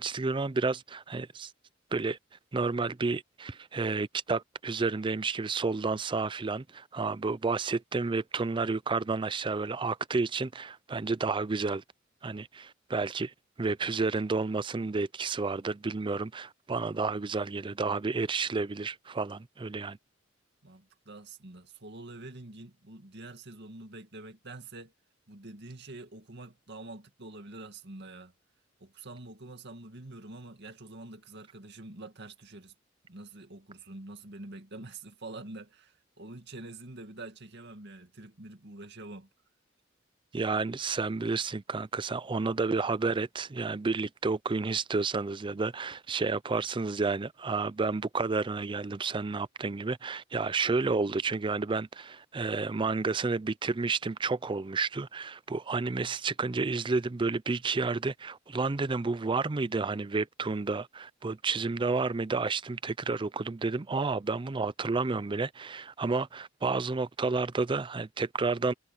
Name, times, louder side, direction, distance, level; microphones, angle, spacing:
voice 1, 0.0-1.5 1.9-2.2 2.5-11.8 12.2-13.3 13.6-20.0 40.3-68.7, right 4 dB, 25° right, 0.5 m, -31 dB
voice 2, 20.6-24.9 25.3-28.3 28.8-32.7 33.1-39.3, right 2 dB, 60° right, 2.2 m, -46 dB
head